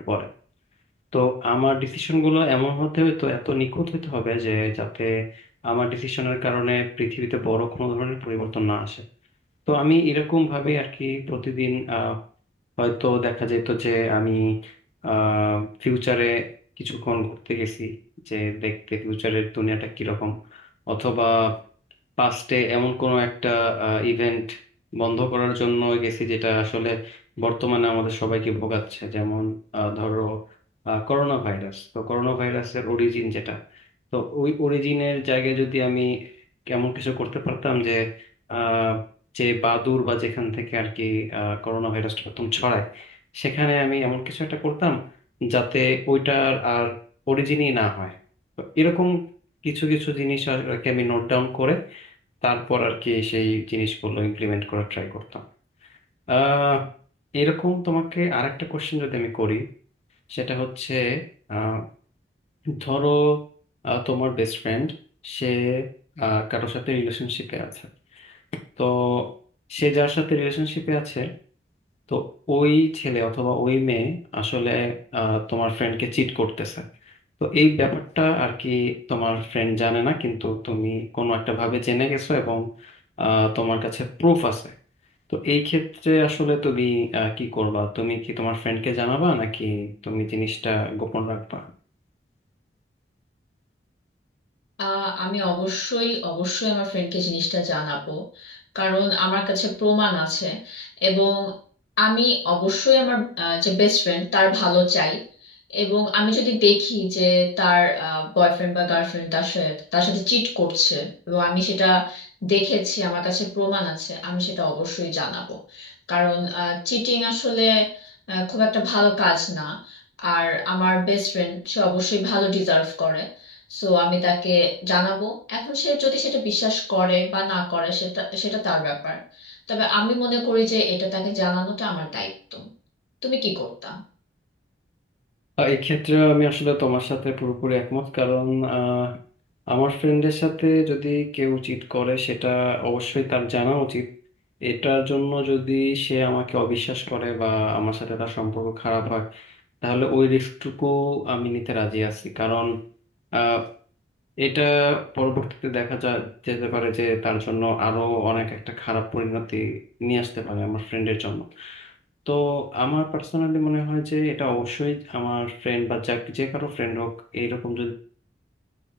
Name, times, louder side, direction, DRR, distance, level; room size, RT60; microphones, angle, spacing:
voice 1, 1.1-9.0 9.7-12.2 12.8-14.7 15.0-16.4 16.8-17.9 18.3-18.7 19.0-20.6 20.9-21.5 22.2-24.6 24.9-30.4 30.9-33.6 34.1-36.2 36.7-38.1 38.5-39.0 39.3-45.0 45.4-47.0 47.3-48.1 48.8-49.2 49.6-52.1 52.4-55.4 56.3-56.8 57.3-59.7 60.3-61.2 61.5-61.9 62.7-63.4 63.8-64.9 65.2-65.9 66.2-67.7 68.2-68.3 68.8-69.3 69.7-71.3 72.1-76.8 77.4-82.9 83.2-84.7 85.4-91.6 135.6-139.1 139.7-144.0 144.6-149.5 149.8-152.8 153.3-153.6 154.4-161.9 162.3-167.9, left 2 dB, 35° left, 6 dB, 0.4 m, -23 dB
voice 2, 94.8-101.6 102.0-105.2 105.7-132.7 133.2-134.0, left 2 dB, 85° left, 2 dB, 0.6 m, -22 dB
5.1 x 2.1 x 2.2 m, 0.42 s
head